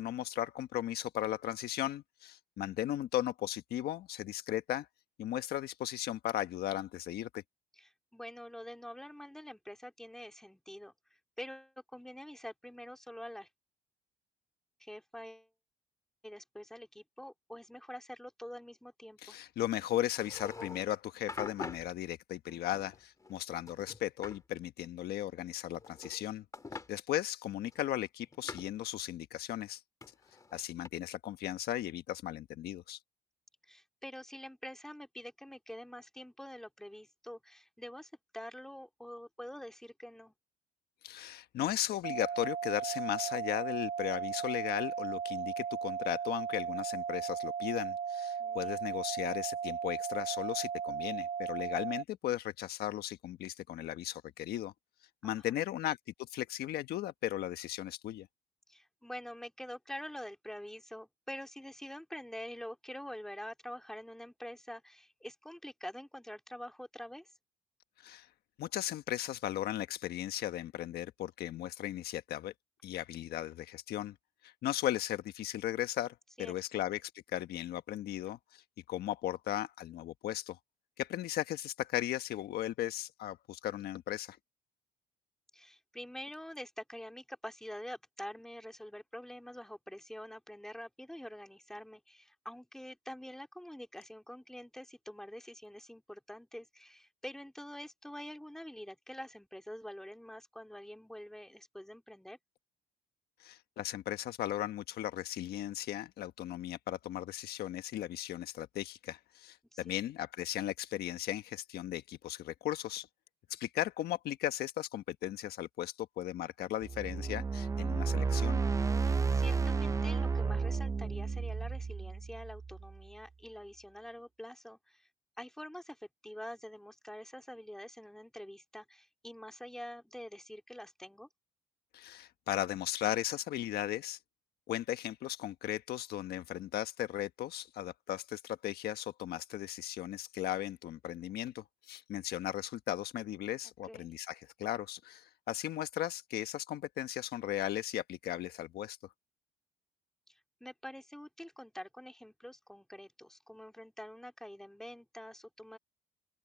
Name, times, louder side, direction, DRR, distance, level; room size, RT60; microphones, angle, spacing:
voice 1, 0.0-4.9 5.2-7.4 19.2-26.4 26.9-29.8 30.5-33.0 41.0-54.7 55.2-58.3 68.0-68.3 68.6-72.5 72.8-74.1 74.4-80.6 81.0-84.4 103.4-113.1 113.5-118.6 131.9-134.2 134.7-149.0, left 13 dB, 70° left, 1.3 m, -36 dB
voice 2, 7.8-10.9 11.4-13.5 14.8-15.5 16.2-19.4 22.5-22.9 33.6-40.3 48.4-48.9 55.2-55.6 58.7-67.3 76.4-76.9 85.5-102.4 109.7-110.0 119.0-125.1 125.4-131.3 143.9-144.1 150.3-155.8, equal, 5° left, 3.1 m, -46 dB
sound 1, 20.1-20.9 21.3-21.9 22.7-23.4 23.7-24.4 25.5-26.2 26.5-26.9 27.7-28.8 30.0-30.9, left 3 dB, 20° left, 1.9 m, -45 dB
sound 2, 42.0-52.0, right 7 dB, 45° right, 0.8 m, -36 dB
sound 3, 116.8-123.0, right 5 dB, 20° right, 0.5 m, -32 dB
open air
cardioid pair, 110°, 17 cm